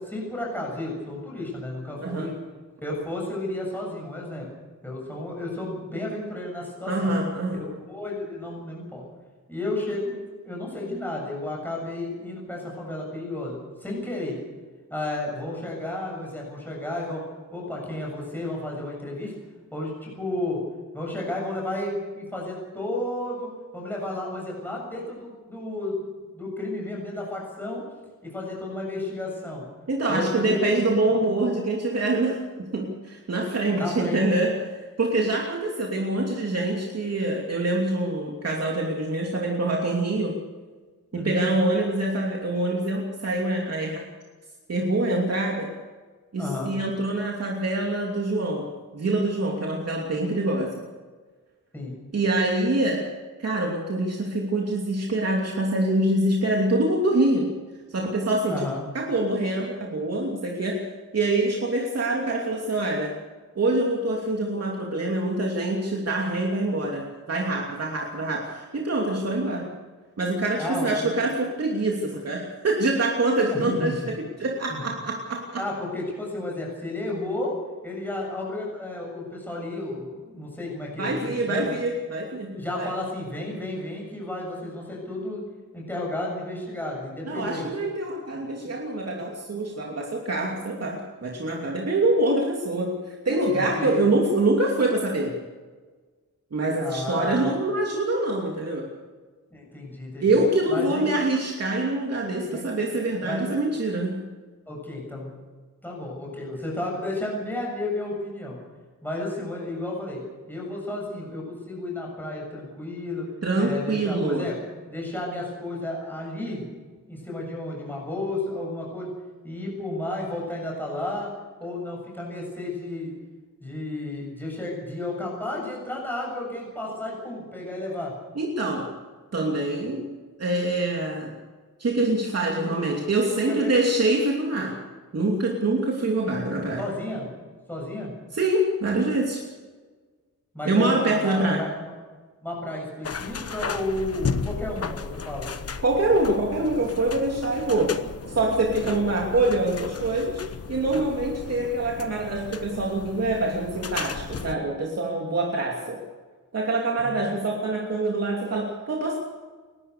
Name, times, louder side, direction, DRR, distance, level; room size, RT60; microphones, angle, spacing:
voice 1, 0.0-2.3 2.8-4.5 4.8-7.1 7.5-9.0 9.5-10.2 10.4-14.4 14.9-17.2 17.5-19.3 19.7-20.6 20.9-27.8 28.2-29.6 30.1-30.7 31.2-31.3 33.7-34.2 41.1-41.5 46.4-46.7 51.7-51.9 58.5-58.8 70.6-71.1 73.5-74.1 74.7-74.8 75.6-77.6 77.8-81.8 82.4-85.4 85.7-87.7 93.3-94.1 96.8-97.6 99.5-100.4 100.7-101.2 102.4-102.7 103.2-103.4 104.7-105.4 105.8-108.6 109.0-110.2 110.5-113.3 113.6-114.5 114.9-116.6 117.1-119.1 119.4-121.3 121.6-123.1 123.6-128.1 133.3-133.7 136.8-137.3 137.7-138.1 140.5-141.9 142.4-145.5 157.0-157.4, left 1 dB, 5° left, -2 dB, 7.2 m, -32 dB
voice 2, 2.0-2.3 6.9-7.6 29.9-40.3 41.1-44.0 44.7-45.7 46.3-48.7 48.9-50.8 52.1-53.0 53.4-57.5 57.9-58.6 58.9-60.9 61.1-63.1 63.6-69.7 70.2-75.6 81.0-82.9 87.3-95.3 96.5-98.9 100.2-104.2 113.4-114.5 128.4-128.8 129.3-130.0 130.4-131.3 131.8-134.7 135.1-136.8 138.3-139.4 140.6-141.6 145.8-147.9 148.3-150.4 150.7-156.0 156.5-159.2, right 2 dB, 45° right, -1 dB, 2.9 m, -25 dB
sound 1, 143.0-154.6, left 5 dB, 45° left, 1.0 m, -35 dB
29.5 x 12.5 x 6.9 m, 1.4 s
wide cardioid pair, 175°, 34 cm